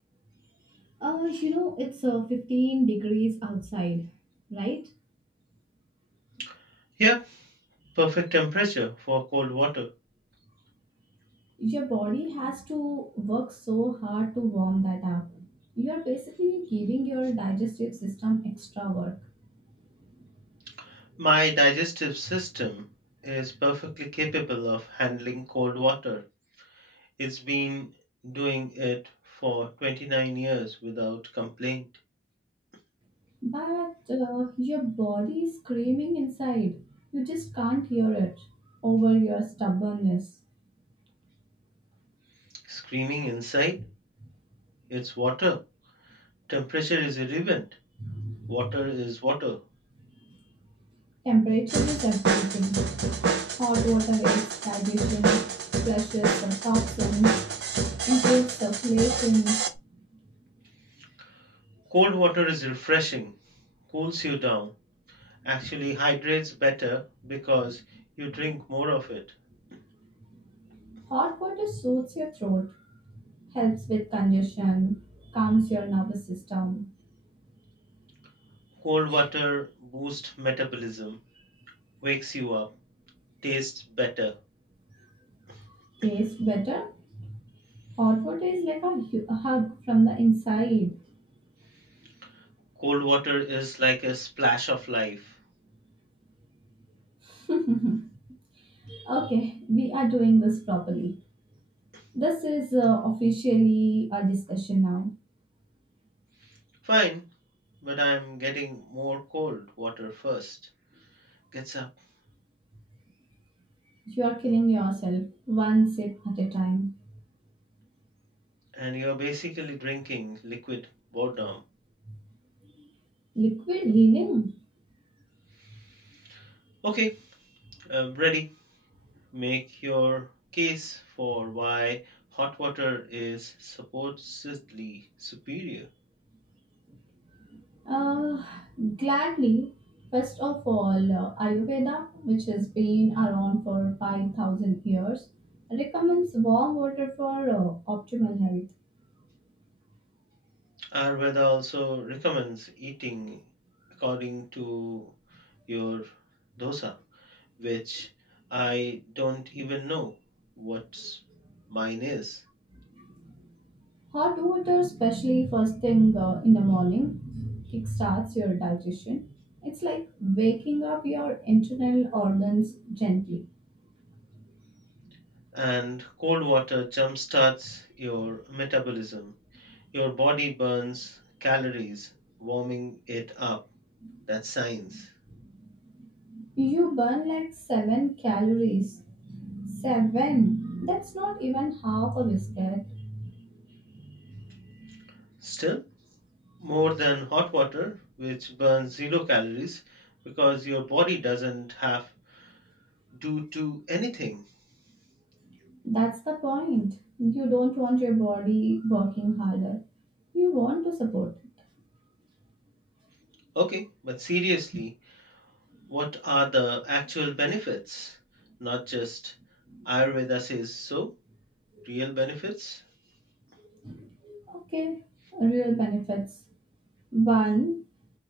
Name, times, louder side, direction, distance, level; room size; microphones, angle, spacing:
voice 1, 1.0-4.1 4.5-4.9 11.6-15.3 15.8-19.2 33.4-36.8 37.1-38.3 38.8-40.2 48.1-48.5 51.2-52.8 53.6-55.5 55.8-57.4 58.1-59.6 71.1-72.7 73.5-75.0 75.3-76.9 86.0-86.9 87.2-87.3 88.0-91.0 97.5-98.1 98.9-101.2 102.1-105.1 114.1-116.9 123.4-124.5 137.9-139.7 140.1-145.2 145.7-148.6 164.1-169.2 169.6-173.4 186.6-188.9 189.3-193.3 194.0-194.2 205.8-206.9 207.2-209.8 210.3-211.3 223.8-225.0 225.3-226.3 227.1-227.8, right 2 dB, 30° right, 0.7 m, -26 dB
voice 2, 7.0-7.4 7.9-9.8 20.8-22.8 23.2-26.2 27.2-27.9 28.2-29.0 29.3-31.8 42.7-43.8 44.9-45.6 46.5-47.6 48.5-49.5 61.9-63.3 63.9-64.7 65.4-67.8 68.2-69.2 78.8-81.2 82.0-82.6 83.4-83.7 84.0-84.3 92.8-95.3 106.8-107.2 107.8-110.6 111.5-111.9 118.8-120.8 121.1-121.6 126.3-126.4 126.8-127.1 127.9-128.4 129.3-130.3 130.5-132.0 132.3-135.8 150.9-153.4 154.0-155.1 155.7-156.0 156.6-156.9 157.6-158.1 158.5-160.1 160.6-161.2 161.7-162.4 175.5-179.3 179.6-182.1 182.4-183.6 184.3-185.1 195.4-195.8 196.6-199.8 200.4-202.1 203.2-204.4 213.5-214.9 215.9-218.1 218.6-219.3 219.8-221.1 221.8-222.8, equal, 55° right, 1.6 m, -28 dB
sound 1, 51.7-59.7, right 5 dB, 70° right, 0.5 m, -27 dB
3.8 x 2.9 x 2.8 m
head